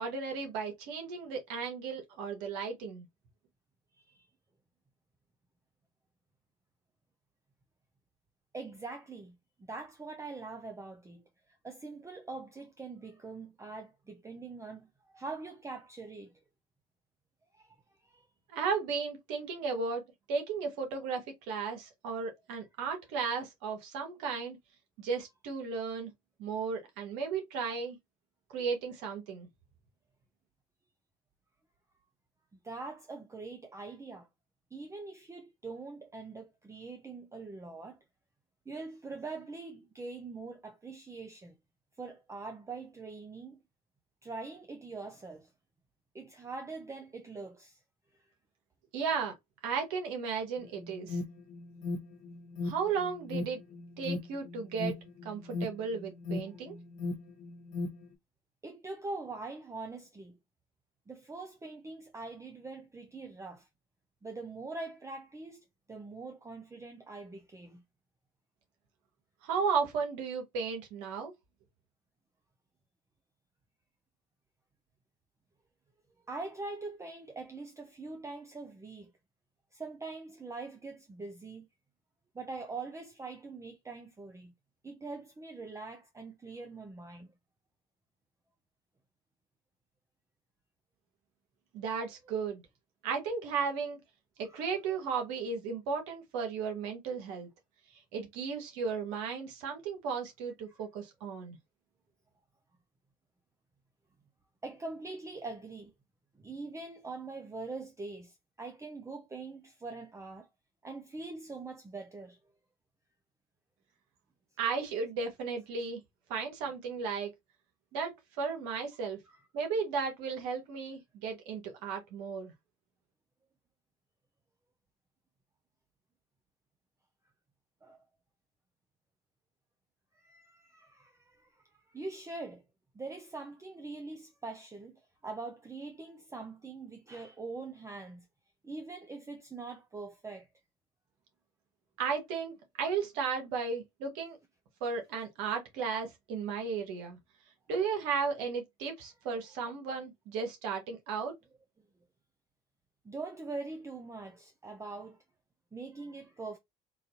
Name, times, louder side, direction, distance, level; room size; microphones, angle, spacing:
voice 1, 0.0-3.1 18.5-20.0 20.3-24.6 25.0-26.1 26.4-28.0 28.5-29.5 48.9-49.3 49.6-51.2 52.6-53.6 54.0-54.9 55.2-56.7 69.4-71.3 91.7-92.6 93.0-94.0 94.4-97.5 98.1-101.6 114.6-116.0 116.3-117.3 117.9-119.2 119.5-122.5 142.0-144.4 144.8-147.2 147.7-151.3, right 5 dB, 75° right, 1.5 m, -35 dB
voice 2, 8.5-11.2 11.6-16.3 17.5-17.8 18.1-18.3 32.6-34.3 34.7-38.0 38.7-41.6 42.0-43.6 44.2-45.5 46.1-47.8 58.6-60.4 61.1-63.7 64.2-67.8 76.3-79.1 79.7-81.7 82.3-84.5 84.8-87.3 94.4-94.7 100.7-100.8 104.6-105.9 106.4-110.5 110.8-112.4 119.3-119.4 127.8-128.0 130.2-132.6 132.9-138.2 138.6-140.5 153.0-155.2 155.7-156.6, right 3 dB, 15° right, 0.7 m, -43 dB
Alarm, 50.6-58.1, left 3 dB, 50° left, 1.3 m, -38 dB
3.9 x 2.7 x 2.7 m
hypercardioid pair, 80°, 18 cm